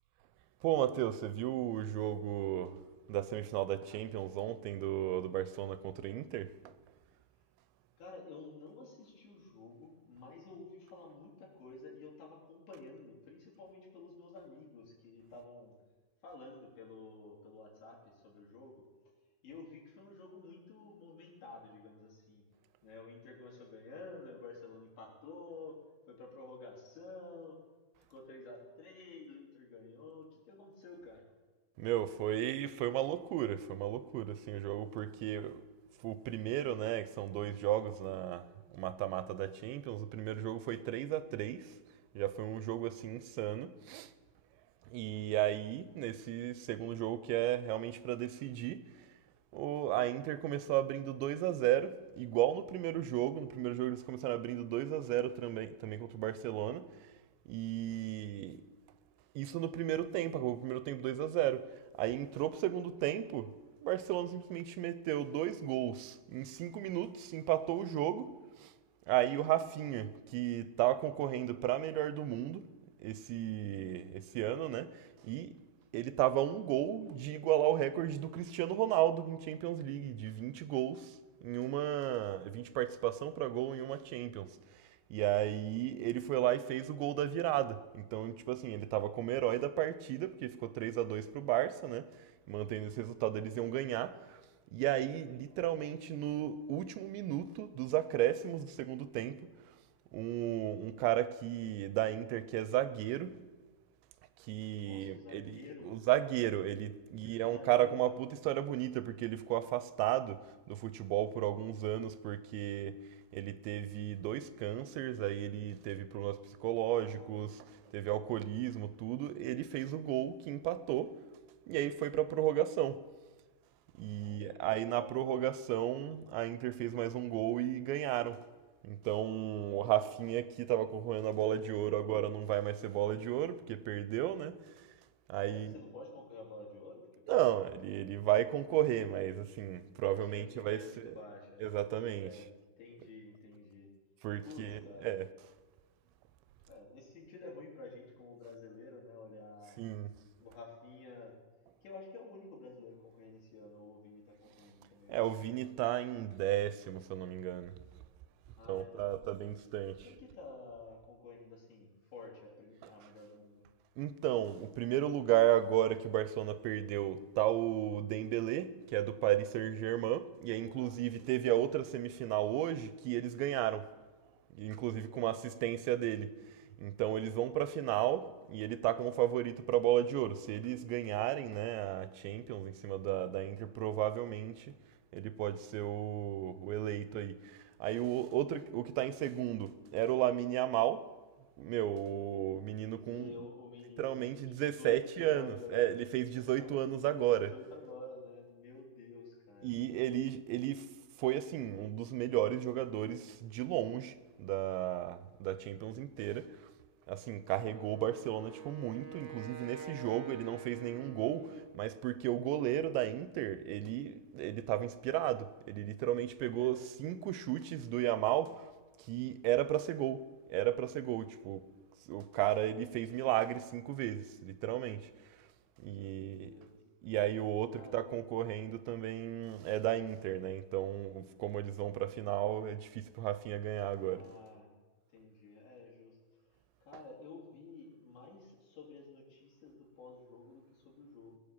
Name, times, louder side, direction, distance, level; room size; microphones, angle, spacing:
voice 1, 0.6-2.8 3.1-6.7 31.8-35.6 36.0-41.8 42.2-44.1 44.9-48.9 49.5-56.9 57.5-58.6 59.4-63.5 63.8-68.7 69.1-72.7 73.0-75.6 75.9-84.6 85.1-92.1 92.5-94.4 94.7-99.5 100.1-103.4 104.4-113.0 113.3-121.2 121.7-123.0 124.0-128.4 128.8-134.9 135.3-135.7 137.3-141.2 141.6-142.3 144.2-145.3 149.8-150.1 155.1-157.8 158.7-160.1 164.0-173.9 174.5-176.3 176.8-184.7 185.1-191.1 191.6-193.3 194.0-197.5 199.6-200.9 201.2-206.7 207.1-218.7 219.0-221.7 222.1-225.1 225.8-226.5 227.0-234.2, right 13 dB, 90° right, 3.0 m, -34 dB
voice 2, 8.0-15.8 16.2-18.8 19.4-22.4 22.8-25.8 26.1-27.6 28.0-31.2 75.9-76.1 104.8-106.0 107.2-108.1 116.6-117.6 117.8-118.0 124.2-125.2 131.4-131.9 135.5-137.5 140.1-141.7 142.1-142.5 142.8-143.9 144.4-145.1 146.7-149.8 150.4-151.3 151.8-155.6 158.6-159.7 160.0-163.6 170.5-171.4 174.9-175.7 193.1-195.9 196.3-196.7 197.1-199.8 216.6-216.9 225.9-226.8 227.8-228.3 233.9-234.7 235.1-236.2 236.8-241.4, left 3 dB, 80° left, 5.6 m, -51 dB
Wind instrument woodwind instrument, 207.6-211.9, right 8 dB, 70° right, 1.7 m, -47 dB
20.5 x 9.3 x 7.1 m
omnidirectional pair, 5.1 m